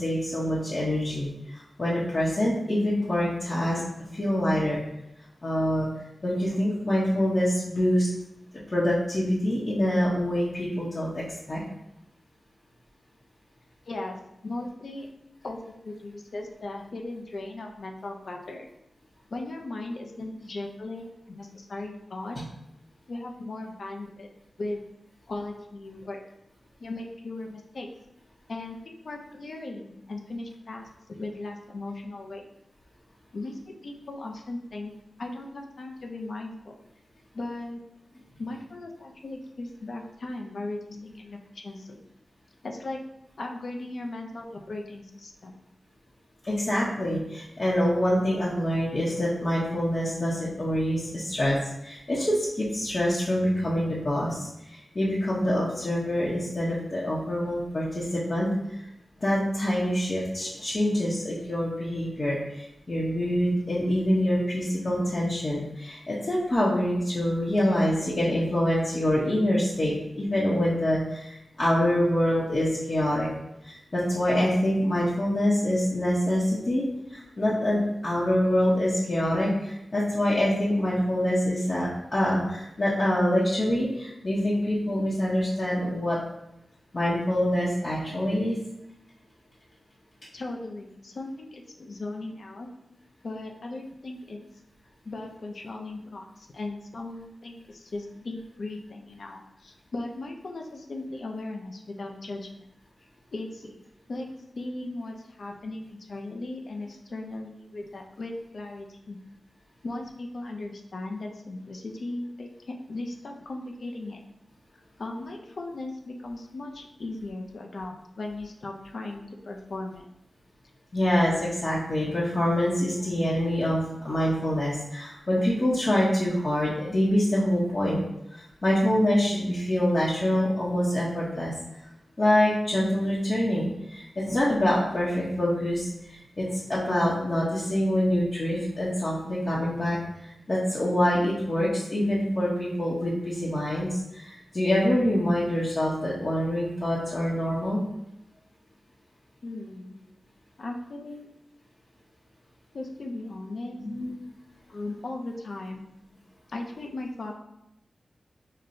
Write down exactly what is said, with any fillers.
save so much energy. When present, even boring tasks feel lighter. Uh, don't you think mindfulness boosts productivity in a way people don't expect? Yes, mostly also reduces the hidden drain of mental clutter. When your mind isn't juggling unnecessary thoughts, you have more bandwidth with quality work. You make fewer mistakes and think more clearly and finish tasks with less emotional weight. Busy people often think, I don't have time to be mindful, but mindfulness actually gives back time by reducing inefficiency. It's like upgrading your mental operating system. Exactly. And uh, one thing I've learned is that mindfulness doesn't erase stress. It just keeps stress from becoming the boss. You become the observer instead of the overwhelmed participant. That tiny shift changes your behavior, your mood, and even your physical tension. It's empowering to realize you can influence your inner state even when the outer world is chaotic. That's why I think mindfulness is necessity, not an outer world is chaotic. That's why I think mindfulness is a, a not a luxury. Do you think people misunderstand what mindfulness actually is? Totally. Some think it's zoning out, but others think it's about controlling thoughts, and some think it's just deep breathing, you know. But mindfulness is simply awareness without judgment. It's like seeing what's happening internally and externally with that with clarity. Once people understand that simplicity, they can they stop complicating it. Uh, mindfulness becomes much easier to adopt when you stop trying to perform it. Yes, exactly. Performance is the enemy of mindfulness. When people try too hard, they miss the whole point. Mindfulness should be feel natural, almost effortless, like gentle returning. It's not about perfect focus, it's about noticing when you drift and softly coming back. That's why it works even for people with busy minds. Do you ever remind yourself that wandering thoughts are normal? Hmm. Actually, just to be honest, um, all the time, I treat my thoughts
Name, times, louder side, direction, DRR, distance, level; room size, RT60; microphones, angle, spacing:
voice 1, 0.0-3.8 4.1-4.8 5.4-5.9 6.2-8.1 8.7-11.2 11.5-11.6 44.3-44.4 46.4-58.8 59.2-73.3 73.6-76.8 77.1-86.2 86.9-88.6 120.9-128.0 128.3-131.5 132.2-147.8 153.8-154.1, left 1 dB, 45° left, -7 dB, 0.8 m, -25 dB
voice 2, 13.9-15.1 15.4-15.6 15.8-18.7 19.3-22.4 23.1-24.3 24.6-24.8 25.3-26.2 26.8-27.9 28.5-30.9 31.2-32.5 33.3-34.9 35.2-36.7 37.3-37.8 38.4-42.1 42.6-43.0 43.4-45.6 90.3-92.7 93.2-94.4 95.1-102.7 103.3-103.6 104.1-104.3 104.6-109.2 109.8-112.5 112.9-114.2 115.0-120.1 149.4-150.0 150.6-151.3 152.7-153.8 154.7-155.9 156.5-157.3, left 2 dB, 70° left, 2 dB, 0.5 m, -37 dB
5.7 x 2.2 x 2.6 m, 0.84 s
cardioid pair, 60°, 0 cm